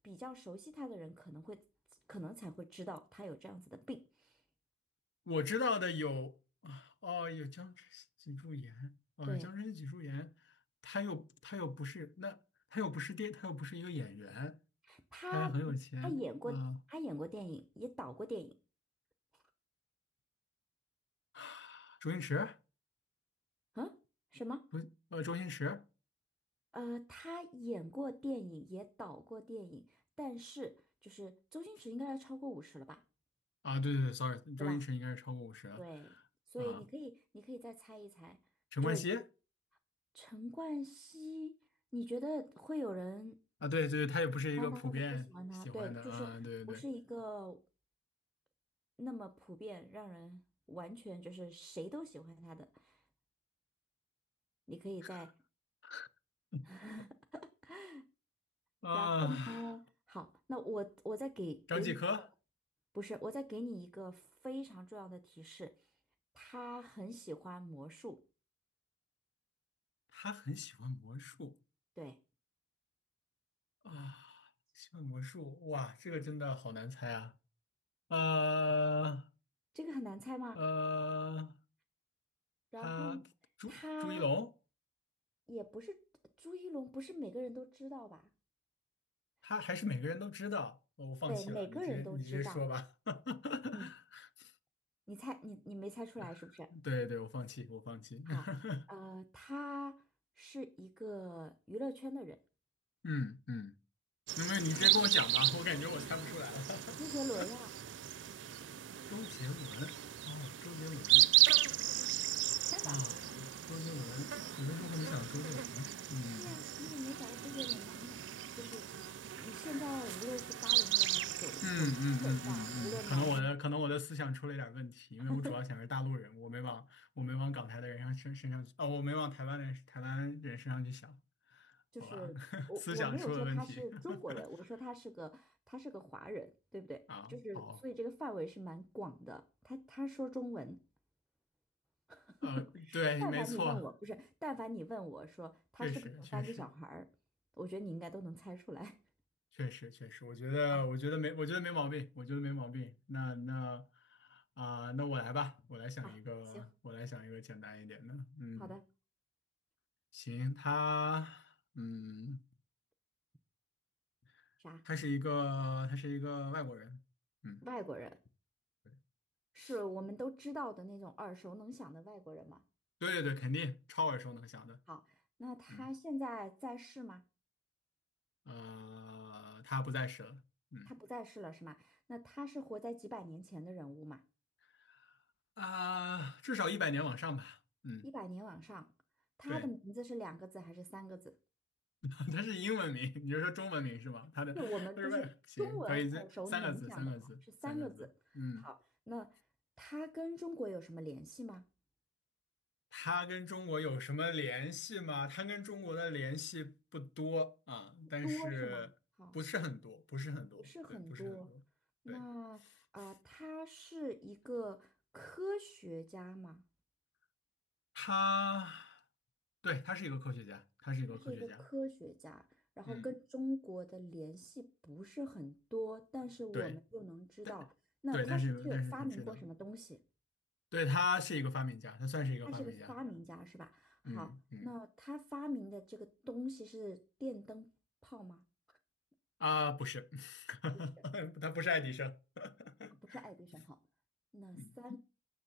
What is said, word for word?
比较熟悉他的人可能会可能才会知道他有这样子的病。我知道的有啊，哦，有僵直性脊柱炎，哦，有僵直性脊柱炎，他又他又不是那他又不是电，他又不是一个演员，他很有钱，他演过、啊、他演过电影，也导过电影。周星驰？嗯，什么？不，呃，周星驰。呃，他演过电影，也导过电影，但是就是周星驰应该要超过五十了吧？啊，对对对 ，sorry， 周星驰应该是超过五十了。对，所以你可以，啊、你可以再猜一猜。陈冠希？陈冠希，你觉得会有人？啊，对对，他也不是一个普遍喜欢他，喜欢的，对，就是啊、对对不是一个那么普遍，让人完全就是谁都喜欢他的。你可以再。然后呢？好，那我我再给张继科，不是，我再给你一个非常重要的提示，他很喜欢魔术。他很喜欢魔术。对。啊，喜欢魔术，哇，这个真的好难猜啊。呃，这个很难猜吗？呃，然后朱朱一龙。也不是朱一龙，不是每个人都知道吧？他还是每个人都知道，我放弃了。对，每个人都知道。你直接说吧。嗯、你猜，你你没猜出来是不是？对对，我放弃，我放弃。呃，他是一个娱乐圈的人。嗯嗯，那么你直接跟我讲吧，我感觉我猜不出来了。周杰伦呀。周杰伦，哦，周杰伦。真的。周杰伦，你为什么会没想周杰伦？嗯，对呀，你也没想到周杰伦吗？就是你现在无论是八零后还是九零后，嗯嗯嗯嗯，可能我的可能我的思想出了一点问题，因为我主要想是大陆人，我没往我没往港台的人上身身上去，哦，我没往台湾人台湾人身上去想，就是思想出了问题。我没有说他是中国人，我说他是个他是个华人，对不对？啊，就是所以这个范围是蛮广的。他他说中文。呃，对，没错。但凡你问我，不是，但凡你问我说他是不是三个小孩儿，我觉得你应该都能猜出来。确实，确实，我觉得，我觉得没，我觉得没毛病，我觉得没毛病。那那啊、呃，那我来吧，我来想一个，啊、我来想一个简单一点的。嗯，好的。行，他，嗯，啥？他是一个，他是一个外国人。嗯，外国人。是我们都知道的那种耳熟能详的外国人吗？对对对，肯定超耳熟能详的。好，那他现在在世吗？嗯、呃，他不在世了。嗯，他不在世了是吗？那他是活在几百年前的人物吗？啊、呃，至少一百年往上吧。嗯，一百年往上。他的名字是两个字还是三个字？他是英文名，你就说中文名是吗？他的我们不是中文耳熟能详的，是三个字。嗯，好。那他跟中国有什么联系吗？他跟中国有什么联系吗？他跟中国的联系不多啊，但是不是很多，不是很多，不是很多。那啊、呃，他是一个科学家吗？他，对，他是一个科学家，他是一个科学家，科学家。然后跟中国的联系不是很多，嗯、但是我们又能知道。那他是有发明过什么东西？对，他是一个发明家，他算是一个发明家。他是个发明家是吧？好，嗯、那他发明的这个东西是电灯泡吗？啊，不是，他不是爱迪生，不是爱迪生。好，那三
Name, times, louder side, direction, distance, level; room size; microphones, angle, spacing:
voice 1, 0.0-1.6 2.1-4.4 9.2-9.5 14.9-15.5 16.0-16.6 16.9-18.5 23.7-23.9 24.3-24.6 26.7-30.7 31.0-33.0 34.6-34.8 35.8-36.1 36.5-38.4 38.8-39.0 40.1-41.5 41.9-43.4 44.6-47.6 49.0-50.4 50.7-53.0 54.7-55.3 56.7-58.0 58.9-59.8 60.1-62.3 62.9-65.7 66.3-68.2 72.0-72.2 79.7-80.6 82.7-83.2 83.7-84.2 85.5-86.0 86.4-88.2 91.3-92.6 93.7-93.9 95.1-96.7 98.3-98.5 98.9-100.0 100.4-102.4 107.0-107.7 111.9-112.2 112.6-113.0 113.6-113.9 116.4-118.9 119.4-121.9 122.2-123.5 125.3-125.6 131.9-132.3 132.7-137.0 137.3-140.8 142.1-147.1 147.6-149.0 153.2-153.3 156.0-156.2 156.5-156.7 158.6-158.8 164.6-164.8 167.6-168.2 169.5-172.6 174.9-175.0 175.4-177.2 180.9-184.2 188.0-188.9 189.4-191.2 194.5-195.2 195.6-198.8 199.1-199.3 199.8-201.6 208.2-208.9 209.2-209.4 210.6-211.5 212.0-216.6 221.1-222.4 222.8-227.7 228.0-230.0 232.5-234.3 234.6-237.7 238.0-238.4 243.1-243.8 244.3-245.0, equal, ahead, 0.7 m, -45 dB
voice 2, 5.3-6.3 6.6-10.3 10.8-12.4 12.7-14.6 15.3-16.8 21.3-22.6 24.7-25.8 33.6-35.8 36.6-36.8 38.7-39.2 43.6-45.3 45.6-46.8 55.8-56.1 56.5-56.7 58.8-59.6 61.7-62.2 70.1-71.5 73.8-74.5 74.8-77.3 78.1-79.3 80.5-81.6 82.8-83.2 83.6-84.5 89.4-94.5 96.2-96.3 96.7-98.9 103.0-103.7 104.4-107.0 107.3-107.5 109.1-110.0 110.2-111.3 112.8-114.3 114.6-116.6 121.6-131.2 131.5-131.7 132.0-134.4 137.1-137.8 142.4-143.8 145.8-146.6 149.5-153.9 154.3-158.8 160.1-161.5 161.7-162.4 164.8-167.0 167.4-167.6 169.6-169.7 173.0-174.8 175.7-175.9 178.5-180.4 180.7-180.9 185.6-187.6 187.8-188.1 189.5-189.7 192.0-195.3 195.6-196.2 196.5-198.1 198.4-198.6 202.9-208.9 209.3-211.6 212.1-212.2 218.0-219.0 219.6-221.6 222.8-223.1 226.5-226.8 227.5-227.6 228.1-229.3 230.7-232.9 234.0-234.7 239.4-243.2 244.5-245.0, left 4 dB, 65° left, 0.7 m, -39 dB
sound 1, 104.3-123.4, right 15 dB, 80° right, 0.4 m, -35 dB
9.4 x 6.6 x 5.4 m
head